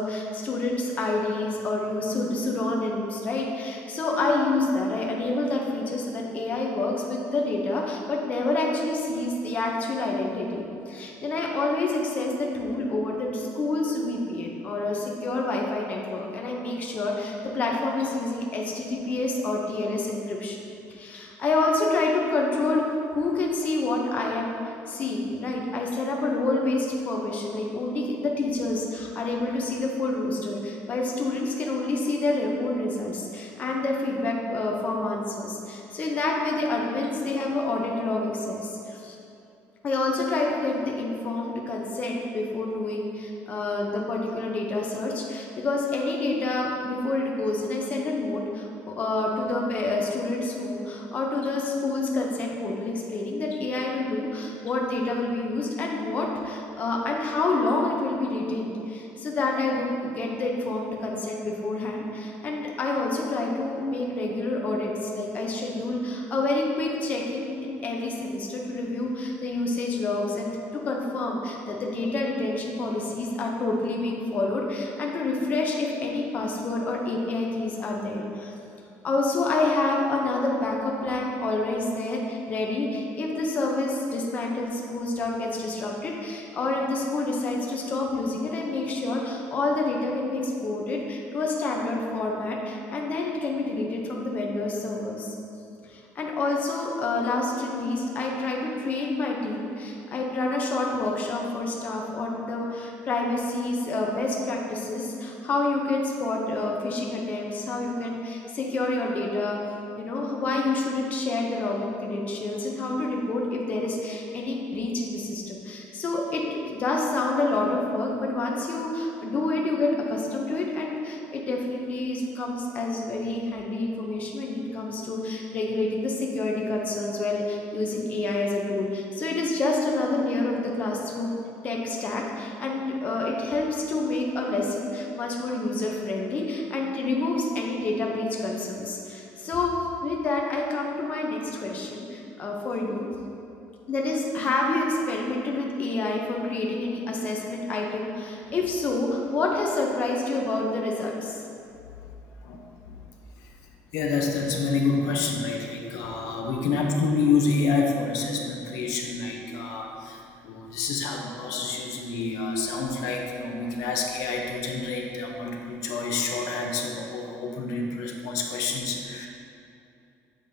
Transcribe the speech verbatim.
students' I Ds or use pseu- pseudonyms, right? So I use that. I enable that feature so that A I works with the data but never actually sees the actual identity. Then I always access the tool over the school's V P N or a secure Wi-Fi network, and I make sure the platform is using H T T P S or T L S encryption. I also try to control who can see what I am seeing, right? I set up a role-based permission, like only the teachers are able to see the full roster, while students can only see their own results and their feedback uh, form answers. So in that way, the admins they have an audit log access. I also try to get the informed consent before doing uh, the particular data search, because any data before it goes in, I send a note uh, to the pa- uh, students who or to the school's consent portal explaining that A I will do what data will be used and what uh, and how long it will be retained, so that I do get the informed consent beforehand. And I also try to make regular audits, like I schedule a very quick check-in in every semester to review the usage logs and to confirm that the data retention policies are totally being followed, and to refresh if any password or A P I keys are there. Also, I have another backup plan always there ready if the service dismantles, goes down, gets disrupted, or if the school decides to stop using it. I make sure all the data can be exported to a standard format and then it can be deleted from the vendor's servers. And also, uh, last but least, I try to train my team. I run a short workshop for staff on the privacy's uh, best practices, how you can spot uh, phishing attempts, how you can secure your data, you know, why you shouldn't share the login credentials, and how to report if there is any breach in the system. So it does sound a lot of work, but once you do it, you get accustomed to it, and it definitely is- comes as very handy information when it comes to regulating the security concerns while using A I as a tool. So it is just another layer of the classroom tech stack, and uh, it helps to make a lesson much more user friendly and it removes any data breach concerns. So with that, I come to my next question uh, for you. That is, have you experimented with A I for creating any assessment item? If so, what has surprised you about the results? Yeah, that's that's a very good question, right? Like uh, we can absolutely use A I for assessment creation. Like uh, so this is how the process usually uh, sounds like. You know, we can ask A I to generate uh, multiple choice, short answer, or open-ended response questions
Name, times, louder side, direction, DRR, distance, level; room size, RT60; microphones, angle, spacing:
voice 1, 0.0-22.8 23.1-24.6 24.9-39.2 39.8-48.7 49.0-78.5 79.0-95.3 95.9-109.6 110.0-131.4 131.6-139.7 140.0-143.1 143.9-151.5, left 2 dB, 30° left, -1 dB, 0.6 m, -28 dB
voice 2, 152.4-152.9 153.4-153.5 153.9-169.3, left 4 dB, 75° left, 1 dB, 0.6 m, -28 dB
7.4 x 5.1 x 2.7 m, 2.7 s
cardioid pair, 170°, 6 cm